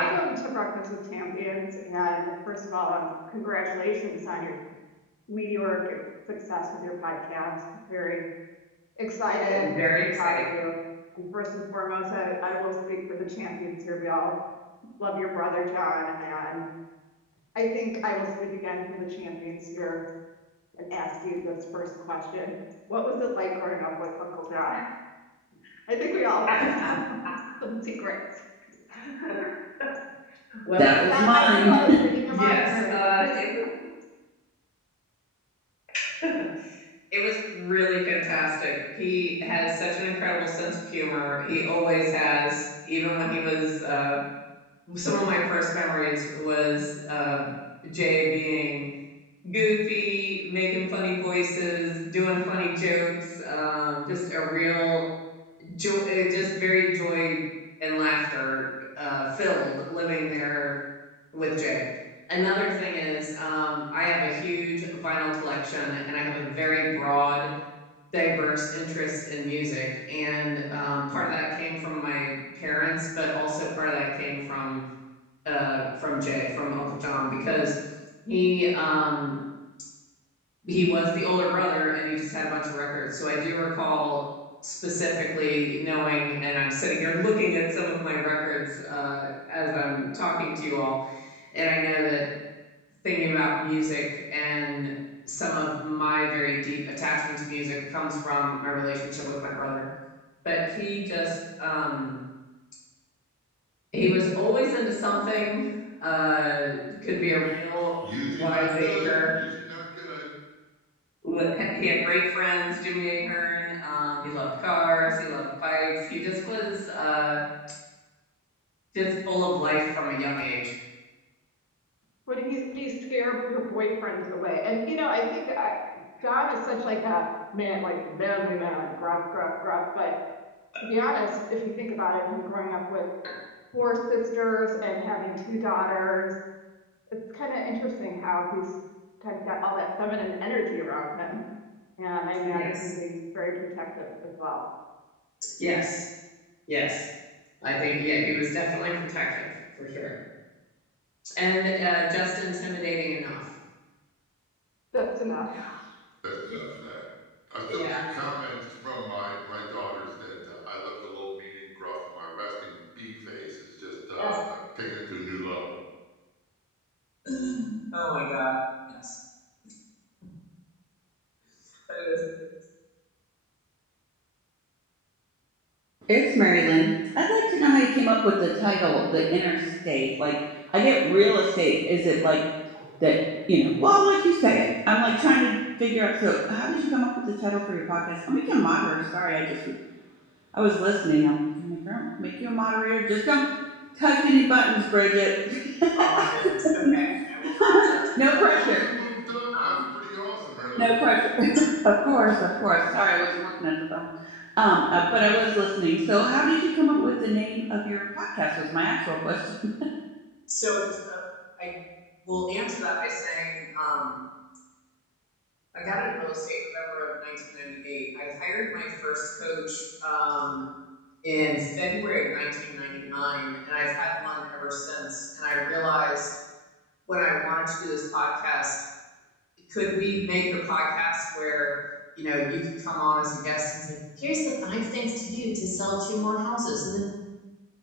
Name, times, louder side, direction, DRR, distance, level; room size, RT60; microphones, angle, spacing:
voice 1, 0.0-4.5 5.3-6.0 6.5-7.5 7.9-8.3 9.0-9.7 10.0-10.7 11.1-14.3 15.0-16.7 17.5-20.0 20.8-22.5 22.9-24.9 25.6-27.0 27.6-28.1 29.0-29.3 31.1-33.3 122.3-125.7 126.2-127.2 127.5-130.1 130.8-133.0 133.7-136.3 137.3-138.6 139.2-141.4 142.0-144.6 154.9-155.5, left 2 dB, 65° left, 0 dB, 0.7 m, -29 dB
voice 2, 9.5-10.5 26.5-26.9 28.9-29.3 29.8-29.9 30.5-31.1 32.3-32.6 32.9-33.6 35.9-36.8 37.1-44.2 44.9-47.5 47.8-48.9 49.4-55.0 55.6-57.4 57.8-58.7 58.9-60.8 61.3-61.8 62.3-67.5 68.1-74.8 75.4-77.7 78.2-79.4 80.6-84.2 84.6-92.2 93.0-94.9 95.3-99.8 100.4-102.2 103.9-105.7 106.0-108.0 108.2-109.3 111.2-117.4 118.9-120.8 142.5-142.7 145.6-146.1 146.7-147.1 147.6-149.5 149.8-150.1 151.2-153.4 155.5-155.7 157.7-158.0 164.2-164.3 167.2-168.5 168.9-169.2 171.9-172.2 196.0-196.4 196.7-198.0 198.3-198.4 199.5-199.8 201.5-201.6 206.9-207.0 210.5-211.2 211.6-211.7 212.2-214.2 215.7-220.6 221.2-226.3 227.1-228.7 229.7-231.7 232.2-237.0, left 1 dB, 35° left, -6 dB, 1.1 m, -27 dB
voice 3, 30.8-32.0 176.1-180.3 180.7-182.4 182.7-183.2 183.5-187.1 187.4-189.7 190.5-193.4 193.9-198.8 200.8-209.5 209.8-209.9, right 1 dB, 20° right, -3 dB, 0.3 m, -22 dB
voice 4, 107.8-110.3 155.5-155.8 156.2-157.1 157.5-165.8 198.5-201.1, right 1 dB, 75° right, -5 dB, 1.2 m, -36 dB
3.7 x 2.9 x 3.5 m, 1.1 s
head